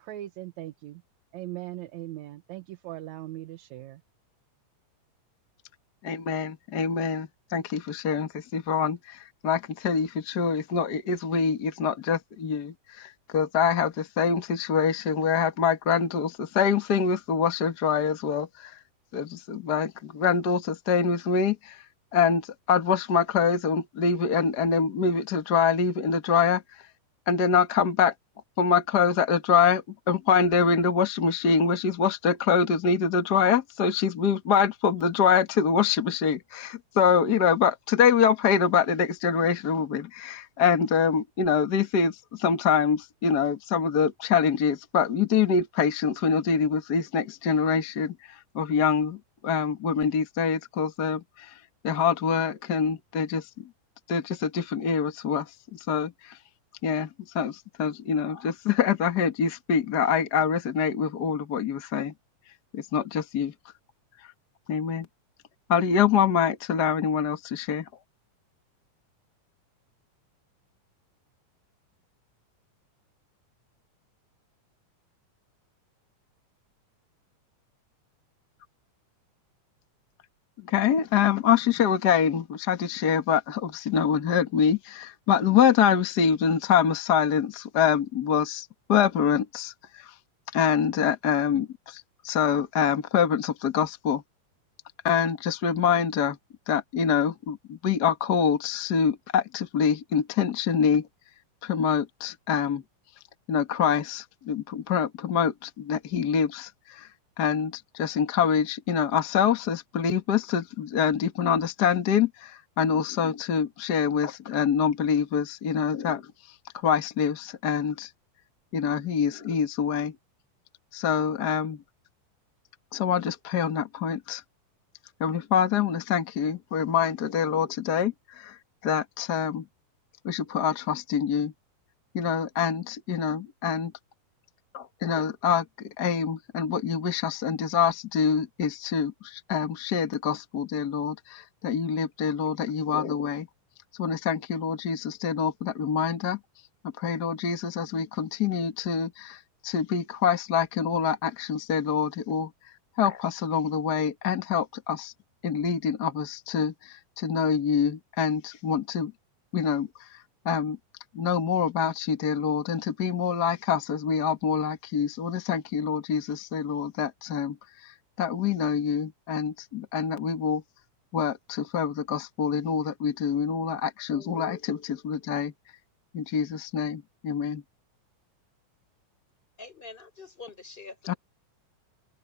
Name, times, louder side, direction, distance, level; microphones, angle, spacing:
voice 1, 0.0-1.0 1.3-4.0, right 15 dB, 70° right, 2.0 m, -39 dB
voice 2, 6.0-18.8 19.1-21.8 22.1-26.8 27.3-28.1 28.6-51.6 51.8-53.7 54.1-56.4 56.8-62.1 62.7-63.5 64.7-65.1 65.7-67.9 80.6-90.1 90.5-94.2 95.0-96.4 96.7-101.1 101.6-102.8 103.5-107.1 107.4-116.3 116.7-118.1 118.7-120.1 120.9-121.8 122.9-124.4 125.2-128.6 128.8-129.6 130.2-131.5 132.1-133.9 134.7-143.5 144.0-146.4 147.0-152.5 153.0-155.1 155.4-159.1 159.5-160.8 161.1-170.6 171.1-175.5 176.1-177.6 181.1-181.2, left 7 dB, 45° left, 1.4 m, -25 dB
voice 3, 179.6-181.2, left 3 dB, 15° left, 5.7 m, -45 dB
omnidirectional pair, 3.7 m